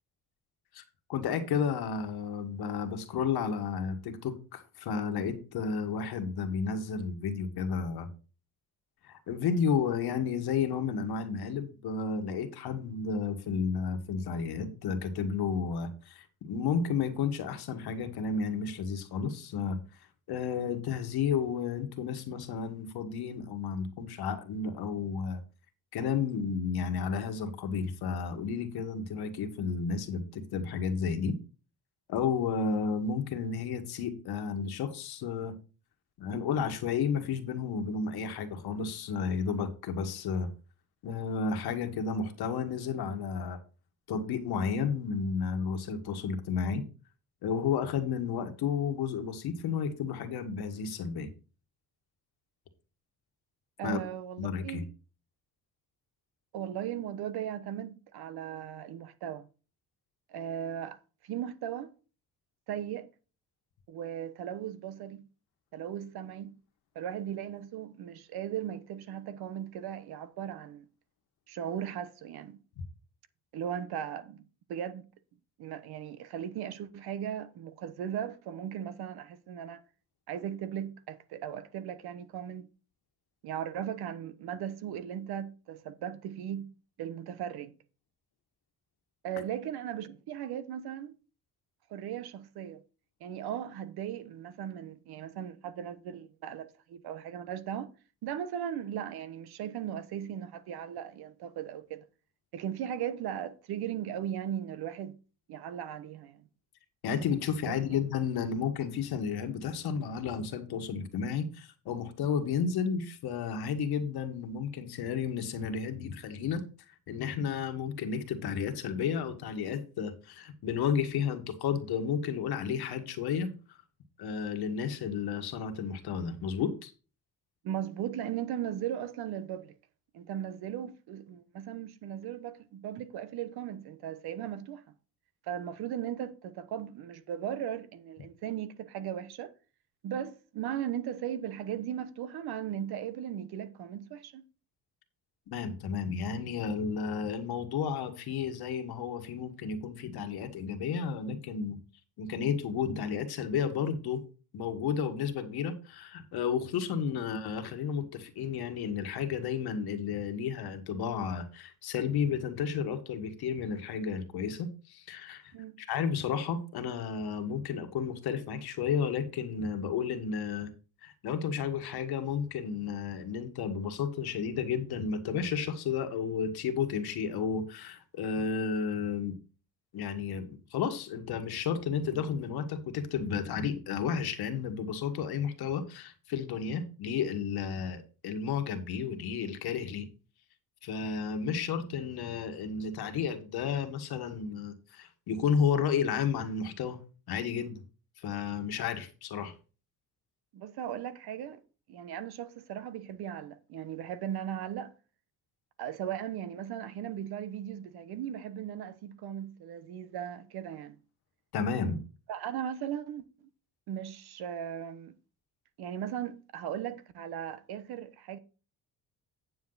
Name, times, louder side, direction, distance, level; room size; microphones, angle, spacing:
voice 1, 1.1-8.1 9.0-19.8 20.3-25.4 25.9-31.4 32.1-35.6 36.2-40.5 41.0-43.6 44.1-46.9 47.4-51.3 53.8-54.0 54.4-54.8 107.0-116.6 117.1-123.5 124.2-126.9 145.5-151.8 152.2-154.2 154.5-165.5 165.8-170.7 171.0-179.3 179.9-190.1 190.8-197.0 197.3-197.8 198.2-199.5 211.5-212.0, left 6 dB, 75° left, 1.7 m, -32 dB
voice 2, 53.8-54.9 56.5-59.5 60.3-61.0 61.2-61.9 62.7-63.1 63.9-65.2 65.7-66.5 66.9-70.9 71.5-72.6 73.5-75.1 75.6-79.8 80.3-82.7 83.4-87.7 89.2-91.1 91.9-92.8 93.2-97.9 98.2-102.0 102.5-105.2 105.5-106.4 107.9-108.0 127.6-129.7 130.1-134.8 135.5-139.5 140.0-144.5 165.5-165.8 200.5-201.6 201.9-204.9 205.8-211.0 212.3-213.5 213.9-215.2 215.8-218.4, right 10 dB, 80° right, 1.0 m, -37 dB
9.5 x 7.1 x 4.0 m
cardioid pair, 110°, 38 cm